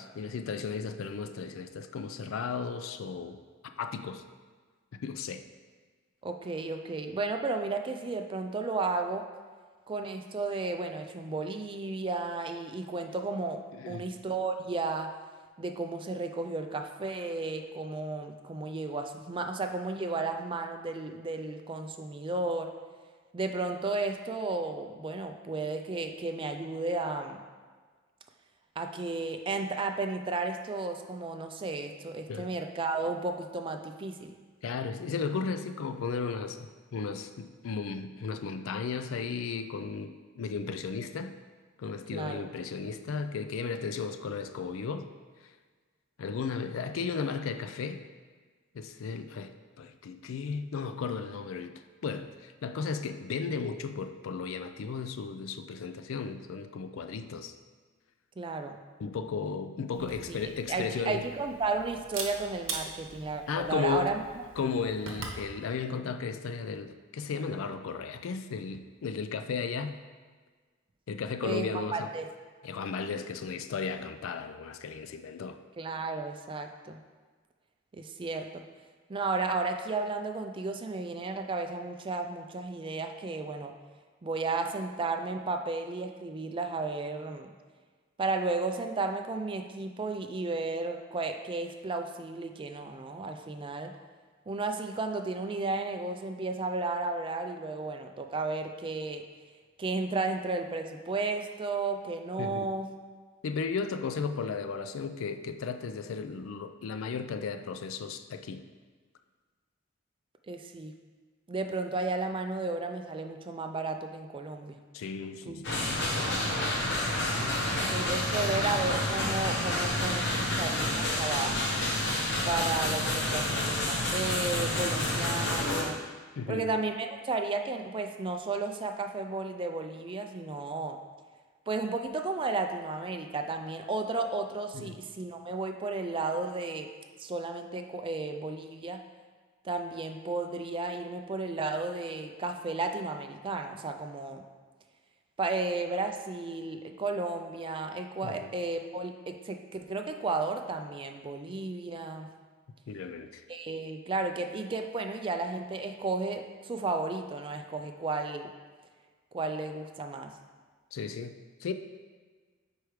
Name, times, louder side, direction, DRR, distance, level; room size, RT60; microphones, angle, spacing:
voice 1, 0.0-3.4 3.8-4.2 5.0-5.4 13.7-14.0 32.3-32.4 34.6-36.6 36.9-41.3 41.8-45.1 46.2-48.0 48.7-49.5 49.8-57.5 59.0-61.2 63.5-64.1 64.6-70.0 71.1-72.1 72.6-75.6 102.4-102.7 103.4-108.6 114.9-115.8 116.1-116.5 126.4-126.7 134.7-135.0 148.2-148.5 152.9-153.4 160.9-161.7, left 5 dB, 90° left, 8 dB, 0.4 m, -35 dB
voice 2, 6.2-9.3 9.9-15.1 15.6-22.7 23.3-27.4 28.8-34.3 42.1-42.4 58.4-58.8 60.0-64.2 71.4-72.3 75.8-77.0 77.9-78.6 79.1-83.7 84.2-87.5 88.2-93.9 94.5-99.2 99.8-102.9 110.5-110.9 111.5-114.8 115.4-115.6 117.9-121.6 122.4-126.0 126.5-131.0 131.7-136.9 137.2-139.0 139.6-144.4 145.4-152.3 153.5-158.5 159.3-160.3, right 3 dB, 25° right, 6 dB, 0.3 m, -33 dB
Camera, 59.9-65.5, right 4 dB, 80° right, 0.8 m, -42 dB
sound 1, 115.6-125.8, left 1 dB, 60° left, 1.0 m, -29 dB
4.9 x 4.5 x 4.7 m, 1.5 s
head